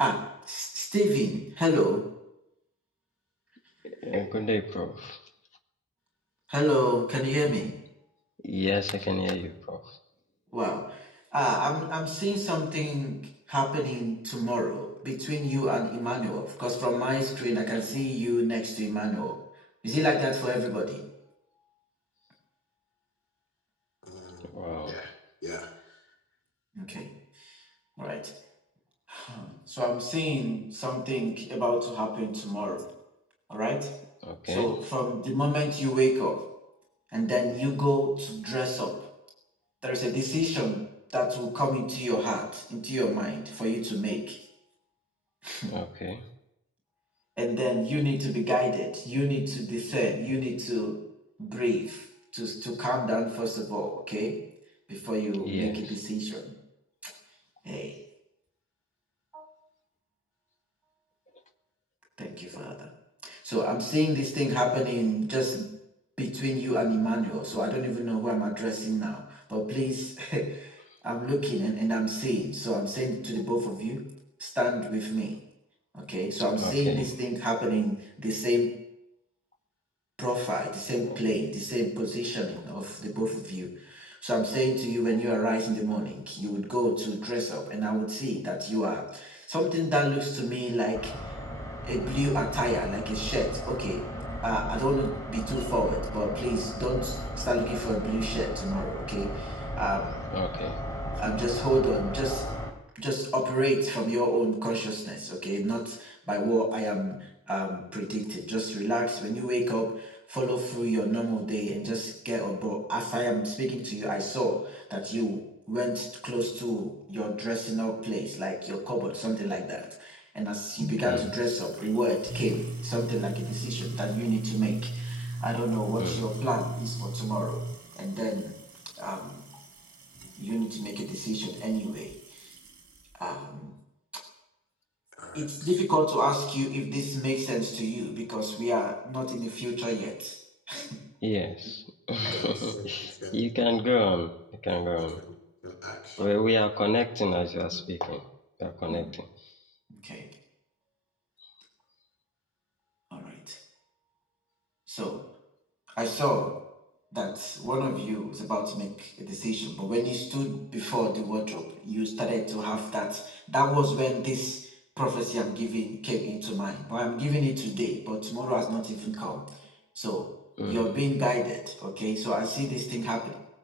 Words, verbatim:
Ah, Steven, hello. Uh, good day, Prof. Hello, can you hear me? Yes, I can hear you, Prof. Wow. Ah, I'm I'm seeing something happening tomorrow between you and Emmanuel. Because from my screen, I can see you next to Emmanuel. Is it like that for everybody? Wow. Yeah. Yeah. Okay. All right. So I'm seeing something about to happen tomorrow. All right. Okay. So from the moment you wake up and then you go to dress up, there is a decision that will come into your heart, into your mind for you to make. Okay. And then you need to be guided. You need to discern. You need to breathe, to, to calm down first of all, okay? Before you yes. make a decision. Hey. Thank you, Father. So I'm seeing this thing happening just between you and Emmanuel. So I don't even know who I'm addressing now. But please, I'm looking and, and I'm seeing. So I'm saying to the both of you, stand with me. Okay, so I'm okay. seeing this thing happening, the same profile, the same plane, the same positioning of the both of you. So I'm saying to you, when you arise in the morning, you would go to dress up, and I would see that you are something that looks to me like a blue attire, like a shirt. Okay, uh, I don't want to be too forward, but please don't start looking for a blue shirt tomorrow. Okay. Um, okay. And just hold on, just. Just operate from your own consciousness, okay? Not by what I am um, predicting. Just relax. When you wake up, follow through your normal day and just get on board. As I am speaking to you, I saw that you went close to your dressing up place, like your cupboard, something like that. And as you began to dress up, a word came, something like a decision that you need to make. I don't know what your plan is for tomorrow. And then um, you need to make a decision anyway. Um, it's difficult to ask you if this makes sense to you because we are not in the future yet. Yes. You can go on. You can go on. We, we are connecting as you are speaking. We are connecting. Okay. All right. So, I saw that one of you was about to make a decision, but when you stood before the wardrobe, you started to have that. That was when this prophecy I'm giving came into mind. But I'm giving it today, but tomorrow has not even come. So mm. you're being guided, okay? So I see this thing happening.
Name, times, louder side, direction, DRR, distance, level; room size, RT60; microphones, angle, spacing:
voice 1, 0.0-2.0 6.5-7.7 10.5-11.0 11.3-13.2 13.5-19.4 19.8-21.0 26.7-27.1 27.4-27.6 28.0-28.2 29.1-32.8 33.5-33.9 34.5-36.4 37.1-39.0 39.8-40.8 41.1-44.4 45.4-45.8 47.4-51.0 51.4-52.0 52.3-54.4 54.9-56.6 57.0-57.1 57.6-57.9 59.3-59.4 62.2-62.9 63.2-65.7 66.2-70.8 71.0-74.0 74.4-75.4 75.9-78.7 80.2-91.3 91.8-94.0 94.4-100.2 101.2-102.4 102.9-107.2 107.5-127.6 128.0-128.5 129.0-129.4 130.4-132.5 133.2-133.7 135.3-140.4 140.7-141.0 142.2-142.5 146.2-146.3 147.7-147.8 148.9-149.0 149.9-150.3 153.1-153.6 154.9-155.2 156.0-156.5 157.1-164.6 165.0-169.4 169.9-170.3 170.7-173.3, equal, 5° right, -2 dB, 7.9 m, -29 dB
voice 2, 4.0-5.2 8.4-10.0 24.5-25.0 34.2-34.7 45.7-46.2 55.4-56.0 76.6-77.1 81.0-81.2 100.3-100.8 121.0-121.3 126.0-126.3 141.2-144.3 144.6-145.2 146.2-148.2 148.6-149.5 151.4-151.5 170.6-170.9, left 1 dB, 35° left, 4 dB, 2.0 m, -30 dB
voice 3, 24.0-24.5 24.9-25.1 25.4-26.0 99.9-100.0 135.2-135.7 142.2-142.9 143.2-143.4 145.1-145.3 145.6-146.2, left 2 dB, 60° left, 4 dB, 4.9 m, -41 dB
sound 1, 90.9-102.7, equal, 15° left, 5.2 m, -36 dB
sound 2, 121.1-133.2, right 2 dB, 40° right, 6.5 m, -38 dB
23.0 x 17.5 x 9.0 m, 0.84 s
head